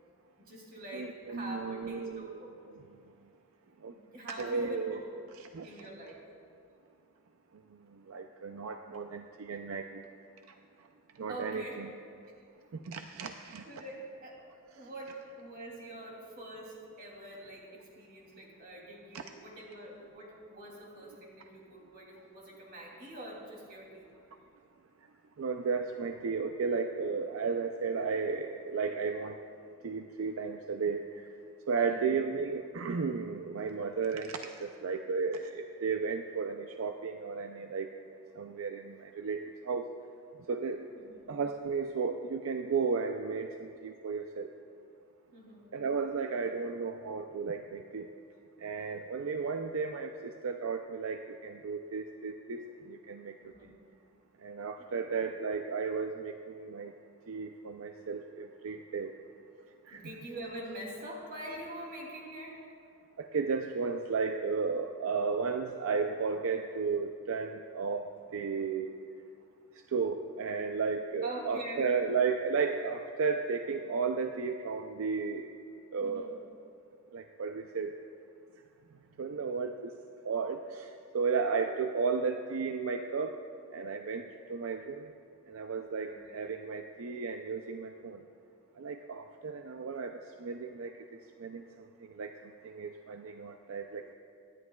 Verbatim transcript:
just to like have a taste of home. Have you ever cooked in your life? Mm, like uh, not more than chicken Maggie, not anything. Okay. So like, uh, what was your first ever like experience? Like, uh, did you whatever? What was the first thing that you cooked? Was it, was it a Maggie or just your tea? No, just my tea. Okay, like uh, as I said, I like I want tea three times a day. So at the evening, my mother and sisters like uh, if they went for any shopping or any like somewhere in my relative's house, so they asked me, so you can go and make some tea for yourself. Mm-hmm. And I was like, I don't know how to like make tea. And only one day my sister taught me like you can do this, this, this, and you can make your tea. And after that, like I was making my tea for myself every day. Did you ever mess up while you were making it? Okay, just once, like uh, uh, once I forget to turn off the stove, and like uh, after Okay. like like after taking all the tea from the uh, Mm-hmm. like what we said, I don't know what this is called. So yeah, I took all the tea in my cup and I went to my room and I was like having my tea and using my phone. And like after an hour, I was smelling like it is smelling something like something is finding on type like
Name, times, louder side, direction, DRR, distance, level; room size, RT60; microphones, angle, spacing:
voice 1, 0.4-2.6 3.9-5.0 5.6-6.2 11.3-11.8 13.6-14.5 14.8-24.1 31.7-32.0 41.0-41.2 45.3-45.6 53.4-53.8 54.9-55.3 59.9-62.7 71.2-71.9 76.0-76.4 86.0-86.4, right 1 dB, 45° right, -2 dB, 2.8 m, -45 dB
voice 2, 0.9-2.4 3.8-3.9 4.4-5.0 5.5-5.9 7.7-10.0 11.2-11.9 12.8-13.8 14.8-14.9 19.1-19.2 25.4-29.4 29.8-31.3 31.7-37.9 38.3-39.9 40.5-40.9 41.3-44.5 45.7-48.1 48.6-53.4 54.4-56.9 57.3-59.1 59.8-60.1 63.2-69.0 69.9-75.6 75.9-76.5 77.1-77.9 79.2-80.0 80.2-83.4 83.7-85.1 85.5-88.2 88.8-90.9 91.4-94.1, right 5 dB, 75° right, 6 dB, 0.5 m, -34 dB
25.0 x 10.5 x 2.3 m, 2.5 s
head